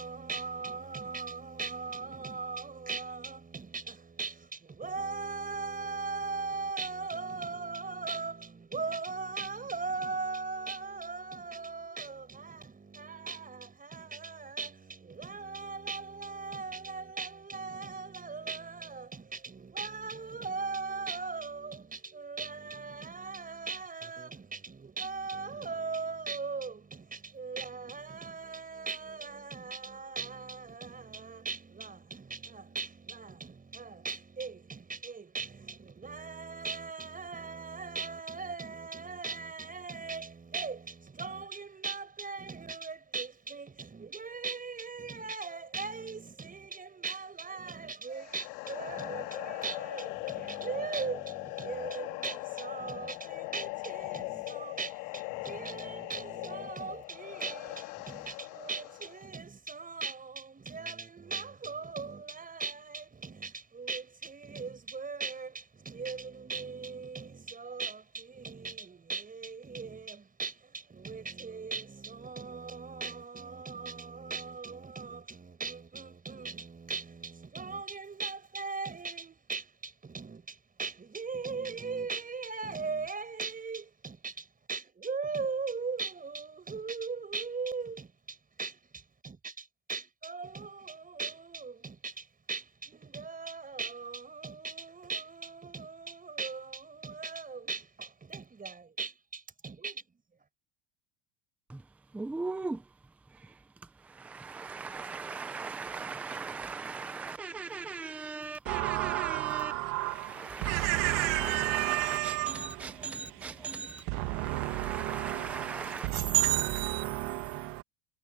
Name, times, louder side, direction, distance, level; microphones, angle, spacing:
voice 1, 0.0-100.0, right 4 dB, 20° right, 5.7 m, -39 dB
sound 1, 48.1-59.2, left 26 dB, 75° left, 2.6 m, -40 dB
voice 2, 102.1-102.8 104.2-114.0 114.3-116.1, right 4 dB, 5° right, 0.5 m, -39 dB
voice 3, 108.7-113.4 114.1-117.8, right 22 dB, 65° right, 2.1 m, -31 dB
supercardioid pair, 125°, 45 cm